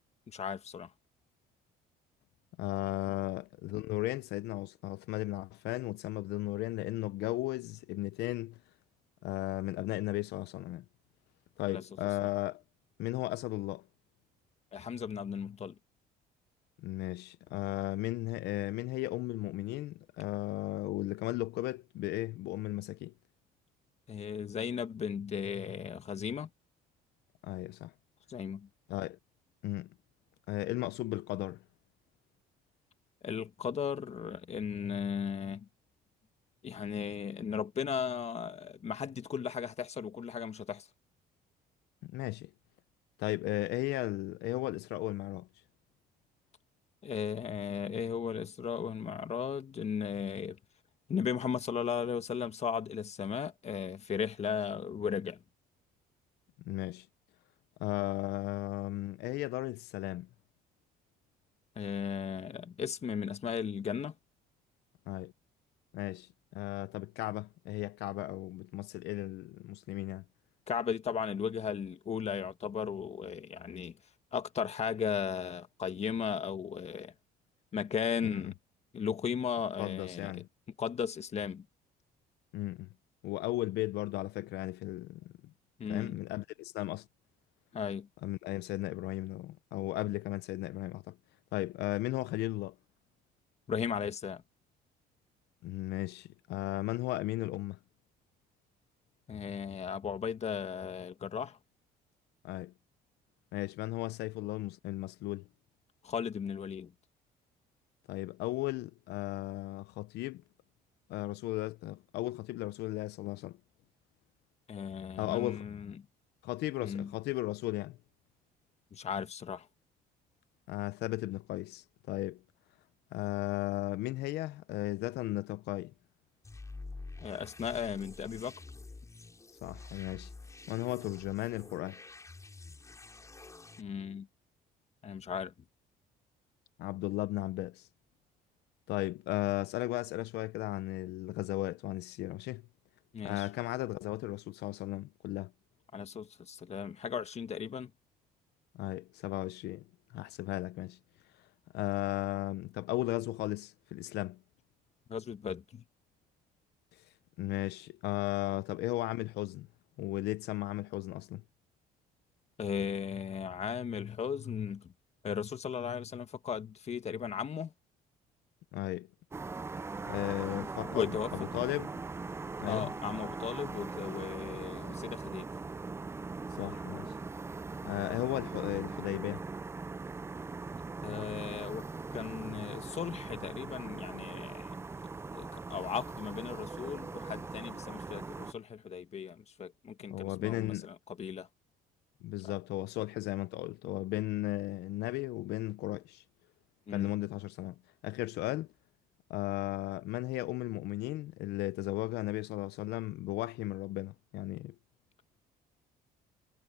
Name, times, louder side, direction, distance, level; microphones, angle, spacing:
voice 1, 0.3-0.9 11.7-11.8 12.2-12.3 14.7-15.7 24.1-26.5 28.3-28.7 33.2-35.7 36.6-40.9 47.0-50.6 51.1-55.4 61.7-64.1 70.7-74.0 74.3-77.1 77.7-78.5 78.9-80.3 80.8-81.6 85.8-86.2 87.7-88.1 93.7-94.4 99.3-101.6 106.0-106.9 114.7-116.0 116.8-117.1 118.9-119.7 127.2-128.6 133.8-134.3 135.0-135.5 143.1-143.5 145.9-147.9 155.1-155.8 162.6-164.9 165.2-167.7 170.6-171.3 172.7-175.5 181.0-181.8 182.1-184.8 185.3-191.5 196.9-197.1, left 7 dB, 40° left, 1.5 m, -36 dB
voice 2, 2.6-8.6 9.2-10.8 11.6-12.6 13.0-13.8 16.8-23.1 27.4-27.9 28.9-29.2 29.6-29.9 30.5-31.6 42.0-42.5 43.2-45.5 56.7-57.1 57.8-60.3 65.1-65.3 65.9-70.2 78.3-78.5 79.8-80.5 82.5-82.9 83.2-85.3 85.9-87.1 88.2-91.2 91.5-92.7 95.6-97.8 102.4-102.7 103.5-105.5 108.1-110.4 111.1-113.6 115.2-115.7 116.4-118.0 120.7-122.4 123.1-125.9 129.6-130.3 130.7-132.0 136.8-137.9 138.9-142.6 143.2-145.5 148.8-149.9 150.1-151.0 151.7-154.4 156.9-157.0 157.4-159.7 160.0-161.4 168.7-169.1 170.1-171.9 172.6-172.9 176.5-177.2 177.8-179.4 190.1-190.9 192.2-196.2 196.9-198.7 199.3-204.7, left 17 dB, 80° left, 0.7 m, -35 dB
Multi-Resampled Reese, 126.4-133.8, left 3 dB, 20° left, 6.8 m, -49 dB
sound 1, 169.3-188.5, right 4 dB, 15° right, 0.5 m, -41 dB
cardioid pair, 110°, 17 cm